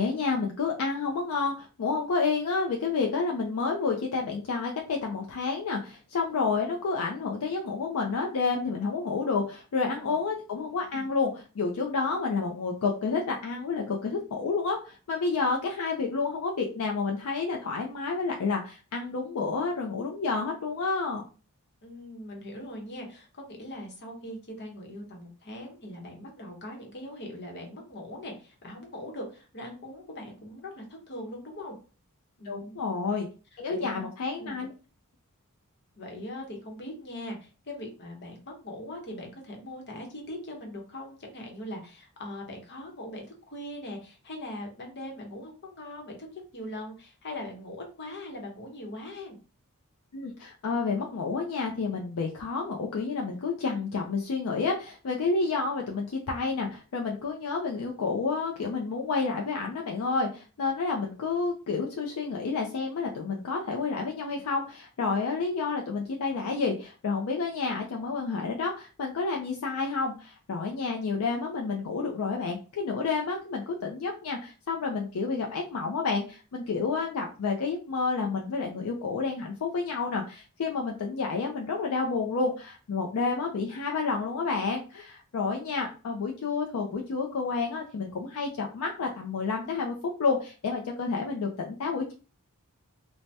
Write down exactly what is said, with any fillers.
Ở nhà mình cứ ăn hông có ngon, ngủ hông có yên á, vì cái việc á là mình mới vừa chia tay bạn trai cách đây tầm một tháng nè, xong rồi á nó cứ ảnh hưởng tới giấc ngủ của mình á, đêm thì mình hổng có ngủ được, rồi ăn uống á thì cũng hông có ăn luôn. Dù trước đó mình là một người cực kỳ thích là ăn với lại cực kỳ thích ngủ luôn á, mà bây giờ cái hai việc luôn, hông có việc nào mà mình thấy là thoải mái với lại là ăn đúng bữa rồi ngủ đúng giờ hết luôn á. Ừm, mình hiểu rồi nha. Có nghĩa là sau khi chia tay người yêu tầm một tháng thì là bạn bắt đầu có những cái dấu hiệu là bạn mất ngủ nè, bạn hổng ngủ được, rồi ăn uống của bạn cũng rất là thất thường luôn, đúng hông? Đúng rồi, kéo Vậy thì dài một tháng nay. ừm. Vậy á thì không biết nha, cái việc mà bạn mất ngủ á thì bạn có thể mô tả chi tiết cho mình được không? Chẳng hạn như là, ờ, bạn khó ngủ, bạn thức khuya nè, hay là ban đêm bạn ngủ hông có ngon, bạn thức giấc nhiều lần, hay là bạn ngủ ít quá, hay là bạn ngủ nhiều quá hen? Ừm, ờ, về mất ngủ á nha, thì mình bị khó ngủ, kiểu như là, mình cứ trằn trọc mình suy nghĩ á, về cái lý do mà tụi mình chia tay nè, rồi mình cứ nhớ về người yêu cũ á, kiểu, mình muốn quay lại với ảnh á bạn ơi. Nên á là mình cứ, kiểu, suy suy nghĩ là xem á là tụi mình có thể quay lại với nhau hay không, rồi á lý do là tụi mình chia tay là cái gì, rồi hổng biết á nha, ở trong mối quan hệ đó đó, mình có làm gì sai hông. Rồi á nha, nhiều đêm á mình mình ngủ được rồi á bạn, cái nửa đêm á, cái mình cứ tỉnh giấc nha, xong rồi mình, kiểu, bị gặp ác mộng á bạn, mình, kiểu á, gặp về cái giấc mơ là mình với lại người yêu cũ đang hạnh phúc với nhau nè. Khi mà mình tỉnh dậy á, mình rất là đau buồn luôn, một đêm á bị hai ba lần luôn á bạn. Rồi á nha, ờ, buổi trưa thường buổi trưa ở cơ quan á thì mình cũng hay chợp mắt là tầm mười lăm tới hai mươi phút luôn, để mà cho cơ thể mình được tỉnh táo buổi ch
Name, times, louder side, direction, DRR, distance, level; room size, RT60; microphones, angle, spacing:
voice 1, 0.0-21.2 32.4-33.3 33.6-34.7 50.1-92.1, left 4 dB, 70° left, 1 dB, 0.4 m, -30 dB
voice 2, 21.8-31.7 32.4-32.9 33.7-34.1 34.4-34.5 36.0-46.3 46.5-49.4, left 1 dB, 50° left, 1 dB, 0.8 m, -41 dB
2.7 x 2.1 x 3.2 m, 0.36 s
head